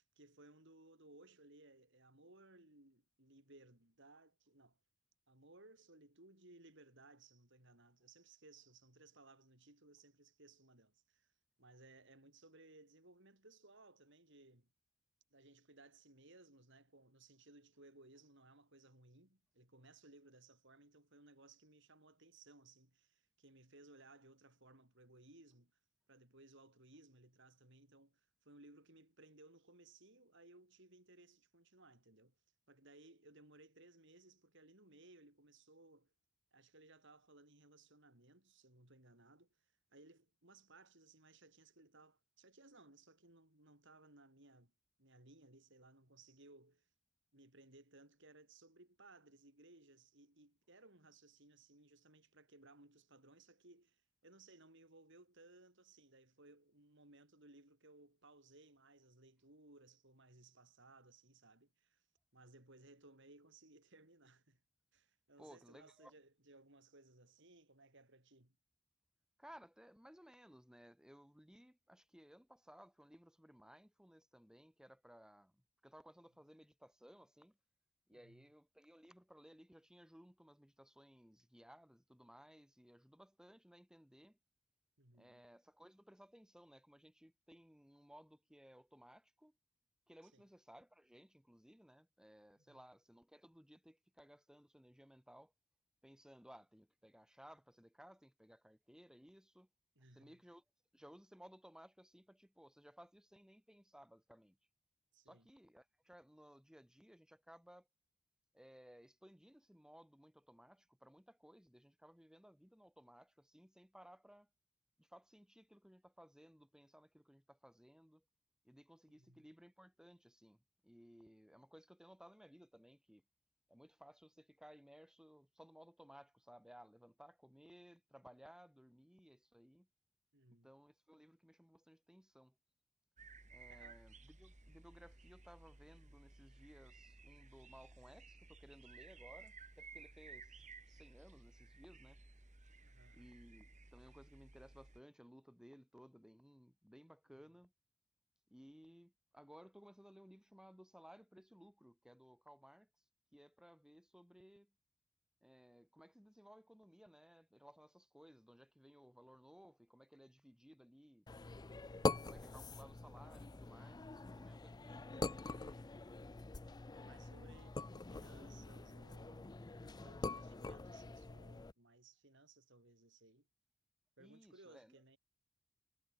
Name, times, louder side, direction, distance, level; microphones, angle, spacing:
voice 1, 0.0-4.8 5.3-11.3 11.6-14.7 15.3-25.7 26.1-32.4 32.7-36.1 36.5-39.5 39.9-44.7 45.0-46.9 47.3-62.0 62.3-64.6 64.9-68.6 78.1-78.5 85.0-85.4 90.3-90.4 92.6-92.8 100.0-100.4 105.1-105.5 119.1-119.5 130.3-130.7 133.7-134.0 136.1-136.2 140.6-140.7 142.8-143.3 147.3-147.4 167.0-173.5 174.2-175.2, right 2 dB, 65° right, 7.1 m, -63 dB
voice 2, 65.4-66.1 69.4-77.6 78.1-84.4 85.1-89.5 90.1-95.5 96.0-99.7 100.1-100.6 100.9-104.6 105.3-107.9 108.5-114.5 115.0-118.2 118.6-123.2 123.7-129.9 130.5-132.5 133.5-142.2 143.1-147.7 148.5-153.0 153.3-154.7 155.4-161.2 161.9-165.8 174.2-175.0, equal, 5° right, 2.6 m, -61 dB
sound 1, 133.2-145.0, right 4 dB, 35° right, 2.0 m, -58 dB
sound 2, 161.3-171.7, left 3 dB, 20° left, 0.5 m, -44 dB
head